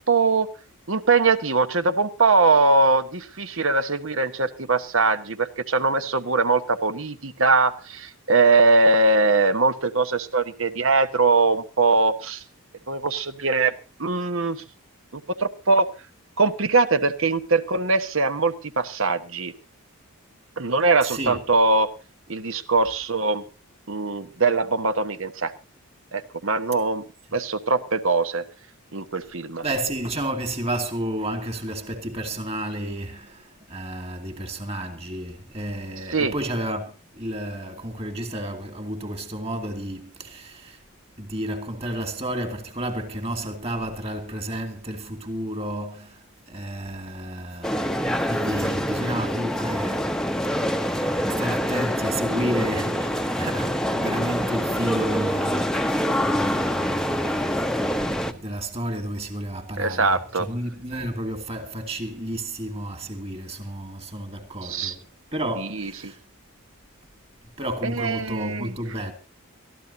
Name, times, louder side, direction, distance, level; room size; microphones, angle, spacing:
voice 1, 0.1-0.5 0.9-12.4 12.9-13.7 14.0-14.6 15.1-15.9 16.4-19.5 20.6-21.9 22.3-23.4 23.9-25.5 26.1-27.0 27.3-28.4 28.9-29.6 36.1-36.3 59.8-60.5 64.6-64.9 65.6-66.1 67.8-68.7, right 3 dB, 60° right, 1.2 m, -21 dB
voice 2, 21.0-21.4 29.6-40.8 41.2-50.1 50.8-65.0 65.3-66.2 67.6-69.1, right 1 dB, 25° right, 2.5 m, -31 dB
sound 1, 47.6-58.3, equal, 5° left, 0.8 m, -25 dB
23.5 x 14.0 x 2.8 m
head